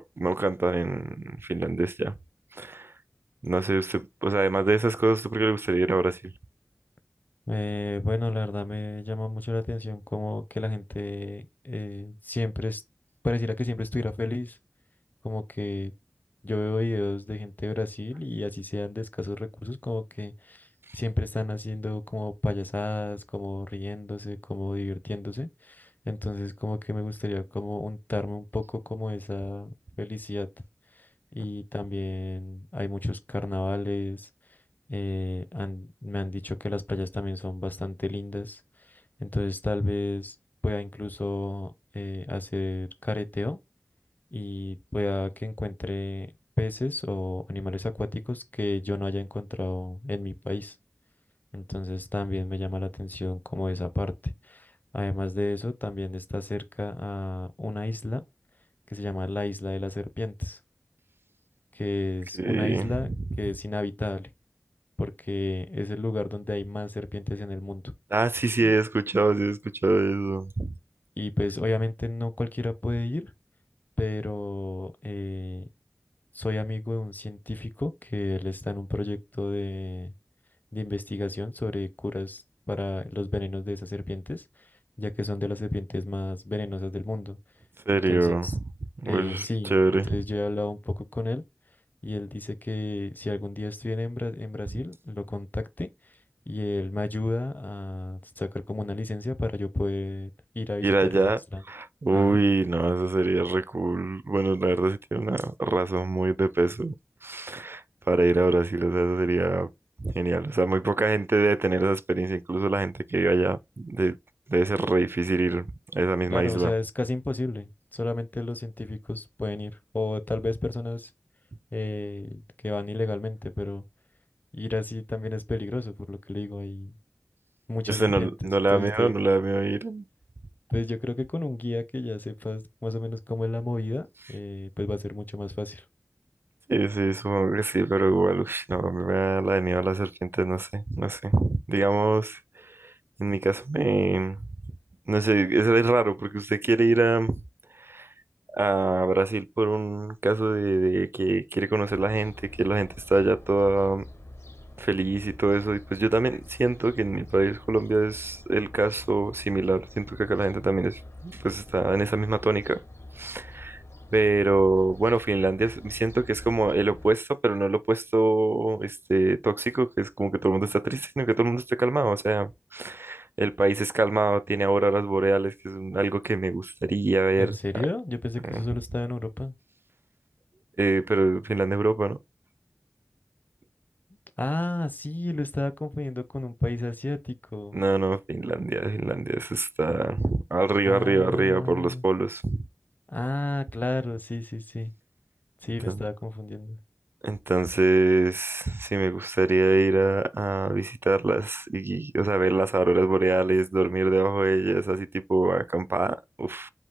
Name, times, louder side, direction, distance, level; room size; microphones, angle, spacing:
voice 1, 0.0-2.1 2.5-2.9 3.4-6.2 62.4-62.9 68.1-70.7 87.9-88.6 89.0-90.1 100.8-101.4 101.7-106.9 107.2-109.7 110.0-114.2 114.5-115.7 115.9-116.7 127.9-130.0 136.7-142.9 143.2-144.4 145.1-147.4 147.8-148.1 148.5-152.3 152.6-154.0 154.8-162.8 163.1-163.8 164.1-177.6 178.4-178.6 180.8-182.2 187.7-192.6 195.9-196.0 197.2-206.7, right 2 dB, 50° right, 0.4 m, -24 dB
voice 2, 7.5-12.8 13.2-14.6 15.2-15.9 16.4-20.7 20.9-30.5 31.3-34.3 34.9-38.6 38.9-40.3 40.6-43.6 44.3-46.3 46.6-50.7 51.5-58.2 58.9-60.6 61.7-63.1 63.4-64.3 65.0-67.9 68.6-68.7 71.2-73.3 74.0-75.7 76.3-80.1 80.7-84.4 85.0-87.4 87.9-88.5 89.0-91.4 92.0-95.9 96.5-100.3 100.5-101.6 102.1-102.4 116.3-121.1 121.7-123.8 124.5-126.9 127.7-129.1 130.7-135.8 177.4-179.5 184.4-187.8 190.9-192.0 193.1-194.9 195.6-196.8, left 2 dB, 35° left, 0.7 m, -31 dB
Fowl, 151.9-167.1, left 1 dB, 65° left, 1.2 m, -45 dB
5.0 x 2.7 x 3.7 m
wide cardioid pair, 45°, 5 cm